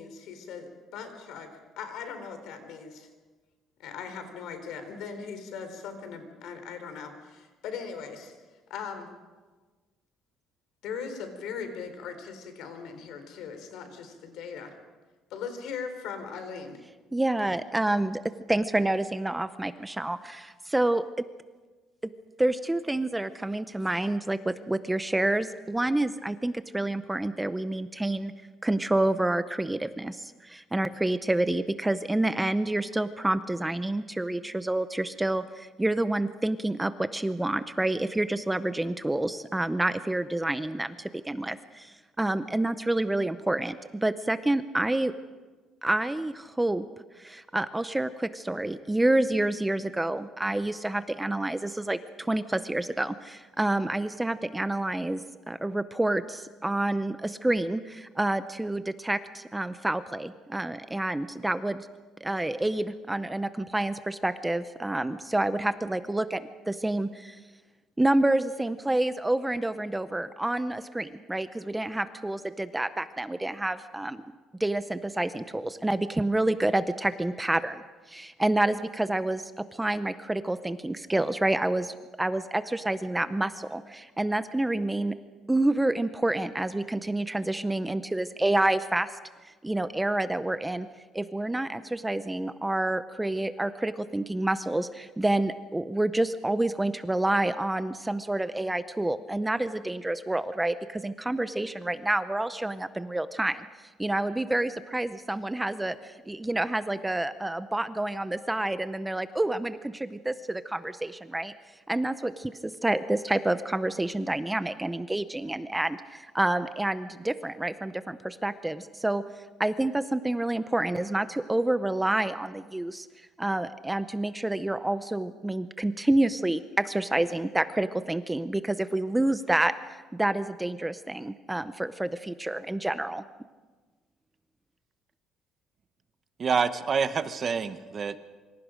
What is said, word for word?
He said, butt chug. I, I don't know what that means. I have no idea. And then he said something, I, I don't know. But anyways, um, there is a very big artistic element here too. It's not just the data. But let's hear from Eileen. Yeah, um, thanks for noticing the off mic, Michelle. So it, it, there's two things that are coming to mind, like with, with your shares. One is, I think it's really important that we maintain control over our creativeness and our creativity, because in the end, you're still prompt designing to reach results. You're still, you're the one thinking up what you want, right? If you're just leveraging tools, um, not if you're designing them to begin with. Um, and that's really, really important. But second, I, I hope, uh, I'll share a quick story. Years, years, years ago, I used to have to analyze, this was like twenty plus years ago. Um, I used to have to analyze uh, reports on a screen uh, to detect um, foul play. Uh, and that would uh, aid on in a compliance perspective. Um, so I would have to like look at the same numbers, the same plays over and over and over on a screen, right? Because we didn't have tools that did that back then. We didn't have um, data synthesizing tools. And I became really good at detecting pattern. And that is because I was applying my critical thinking skills, right? I was, I was exercising that muscle. And that's gonna remain uber important as we continue transitioning into this A I fast you know, era that we're in. If we're not exercising our create our critical thinking muscles, then we're just always going to rely on some sort of A I tool. And that is a dangerous world, right? Because in conversation right now, we're all showing up in real time. You know, I would be very surprised if someone has a, you know, has like a, a bot going on the side and then they're like, oh, I'm going to contribute this to the conversation, right? And that's what keeps this type, this type of conversation dynamic and engaging and, and, um, and different, right? From different perspectives. So I think that's something really important, is not to over rely on the use uh, and to make sure that you're also I mean, continuously exercising that critical thinking, because if we lose that, that is a dangerous thing um, for, for the future in general. Yeah, it's, I have a saying that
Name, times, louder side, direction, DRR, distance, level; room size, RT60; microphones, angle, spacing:
voice 1, 0.0-3.1 3.8-8.4 8.7-9.1 10.8-14.7 15.3-16.8, left 6 dB, 70° left, 7 dB, 4.0 m, -39 dB
voice 2, 17.1-18.2 18.5-21.0 22.4-28.3 28.6-45.1 45.8-46.8 47.2-61.9 62.2-67.4 68.0-74.2 74.6-77.8 78.1-85.2 85.5-89.1 89.4-90.9 91.1-103.6 104.0-111.5 111.9-119.2 119.6-123.1 123.4-133.2, right 1 dB, 5° right, 12 dB, 0.6 m, -28 dB
voice 3, 136.4-138.2, right 6 dB, 30° right, 11 dB, 1.0 m, -27 dB
26.5 x 25.0 x 5.1 m, 1.3 s
cardioid pair, 155°, 0 cm